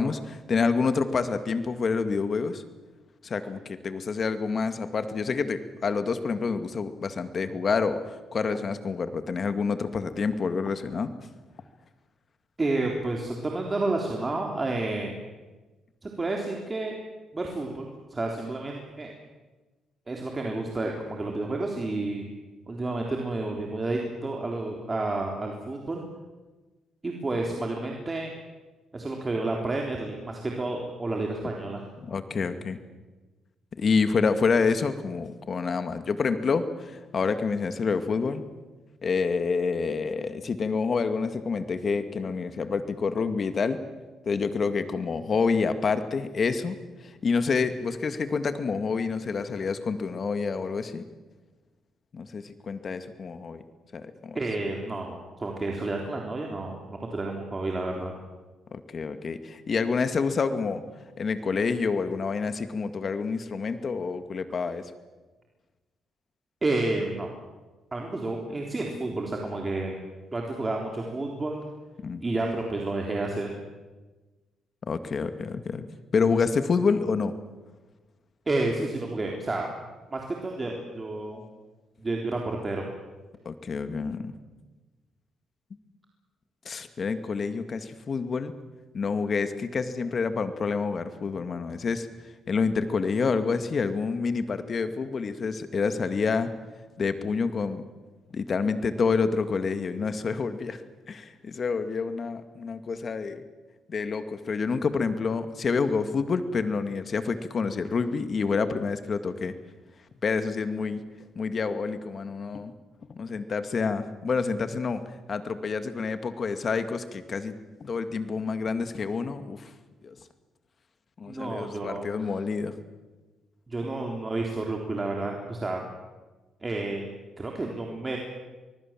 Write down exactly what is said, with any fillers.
¿Tener algún otro pasatiempo fuera de los videojuegos? O sea, como que te gusta hacer algo más aparte. Yo sé que te, a los dos, por ejemplo, nos gusta bastante jugar o cosas relacionadas con jugar, pero ¿tenés algún otro pasatiempo o algo relacionado? Eh, pues totalmente relacionado. Eh, se puede decir que ver fútbol, o sea, simplemente es lo que me gusta de como que los videojuegos y últimamente me volví muy adicto a lo- a- al fútbol y pues mayormente eso es lo que veo la Premier, más que todo, o la Liga Española. Ok, ok. Y fuera, fuera de eso, como, como nada más. Yo, por ejemplo, ahora que mencionaste lo de fútbol, eh, sí tengo un hobby, alguna vez te comenté que, que en la universidad practico rugby y tal. Entonces yo creo que como hobby aparte, eso. Y no sé, ¿vos crees que cuenta como hobby, no sé, las salidas con tu novia o algo así? No sé si cuenta eso como hobby. O sea, como es. Eh, no, como que soledad con la novia no, no contaría como un hobby, la verdad. Ok, ok. ¿Y alguna vez te ha gustado como en el colegio o alguna vaina así como tocar algún instrumento o culepaba eso? Eh, no, a mí me gustó en sí el fútbol, o sea, como que yo antes jugaba mucho fútbol y Mm. ya, pero pues lo dejé de hacer. Ok, ok, ok, ok. ¿Pero jugaste fútbol o no? Eh, sí, sí, lo jugué, o sea, más que todo yo, yo, yo, yo era portero. Ok, ok. Yo en el colegio casi fútbol no jugué, es que casi siempre era para un problema jugar fútbol, mano. A veces en los intercolegios o algo así, algún mini partido de fútbol y eso es- era salía de puño con literalmente todo el otro colegio. Y no, eso se volvía, eso se volvía una, una cosa de, de locos. Pero yo nunca, por ejemplo, sí había jugado fútbol, pero en la universidad fue que conocí el rugby y fue la primera vez que lo toqué. Pero eso sí es muy, muy diabólico, mano. Uno, uno sentarse a, bueno, sentarse no, a atropellarse con ese poco de sádicos que casi todo el tiempo son más grandes que uno. Uf, Dios. Uno sale de No, esos partidos yo, molido. yo no, no he visto rugby, la verdad, o sea, eh, creo que no me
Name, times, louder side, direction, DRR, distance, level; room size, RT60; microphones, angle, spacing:
voice 1, 0.0-2.6 3.2-8.0 8.3-11.1 32.0-32.8 33.8-38.4 39.0-43.8 44.3-46.8 47.0-51.1 52.1-53.6 53.9-54.4 58.7-60.8 61.2-64.9 72.0-72.2 74.9-75.9 76.1-77.3 83.5-84.3 86.7-88.5 88.9-92.1 92.5-96.5 97.0-97.8 98.3-100.8 101.1-103.4 103.9-109.5 110.2-111.0 111.4-112.7 113.1-115.0 115.3-117.5 117.8-119.7 120.0-120.1 121.2-122.7, left 5 dB, 45° left, 10 dB, 2.1 m, -28 dB
voice 2, 12.6-15.1 16.0-17.0 17.3-19.1 20.1-22.3 22.7-26.0 27.0-28.3 28.9-31.9 54.3-58.2 66.6-67.3 67.9-70.0 70.3-71.6 72.2-73.5 78.5-79.7 80.1-81.4 82.0-82.9 121.3-122.3 123.7-125.8 126.6-127.1 127.4-128.2, right 2 dB, 25° right, 1 dB, 3.7 m, -30 dB
24.0 x 22.0 x 7.6 m, 1.2 s
cardioid pair, 90°, 0 cm